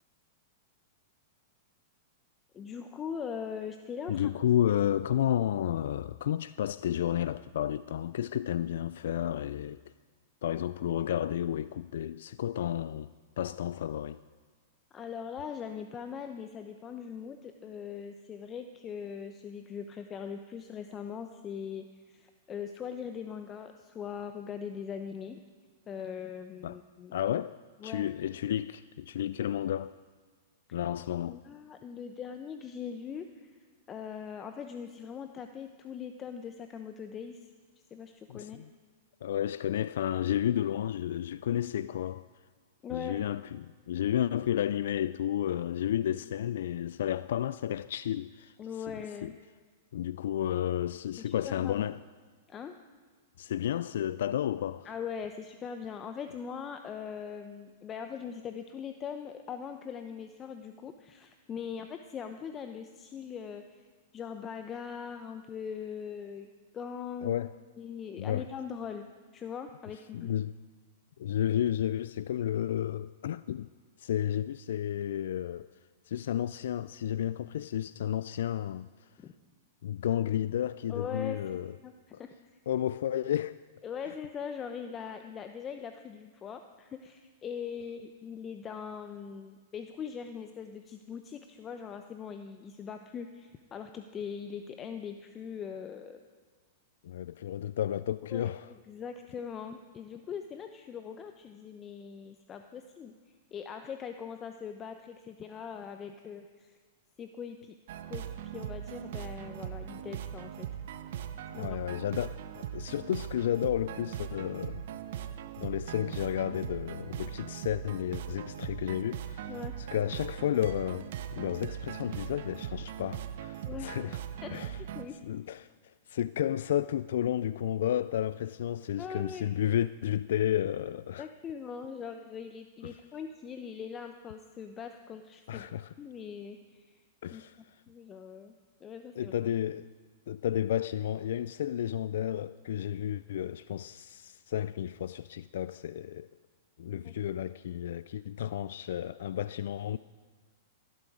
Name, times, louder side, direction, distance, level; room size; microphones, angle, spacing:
voice 1, 2.5-4.3 14.9-25.4 25.9-27.2 27.8-28.1 30.7-30.8 31.3-33.6 33.9-37.5 37.9-38.6 42.8-43.2 48.6-49.3 51.2-52.0 52.5-52.8 54.8-63.8 64.1-67.4 67.8-69.1 69.3-70.3 79.2-79.3 80.9-82.6 83.8-96.2 98.3-106.8 107.2-107.8 108.1-110.7 111.5-111.8 119.5-119.8 123.6-124.0 124.4-125.2 129.0-129.5 131.2-135.7 136.0-137.0 137.3-137.4 137.9-138.5 138.8-139.3 146.9-147.1, left 7 dB, 25° left, 0.8 m, -41 dB
voice 2, 4.1-9.8 10.4-14.2 26.6-26.8 27.1-29.9 30.7-31.4 38.3-38.6 39.2-42.3 42.9-48.5 49.2-49.3 49.9-52.0 53.4-54.9 67.2-67.6 68.2-68.5 70.1-70.5 71.2-73.7 74.0-75.7 76.1-78.9 79.8-81.7 82.7-83.6 97.0-98.7 111.5-114.8 115.6-119.5 119.8-124.2 124.5-124.8 125.2-125.7 126.1-131.3 132.8-132.9 135.5-135.9 137.2-137.6 139.2-139.9 140.3-146.3 146.8-150.0, left 11 dB, 70° left, 0.3 m, -32 dB
sound 1, 107.9-125.1, right 10 dB, 60° right, 1.0 m, -40 dB
18.5 x 12.0 x 4.9 m
hypercardioid pair, 110°, 0 cm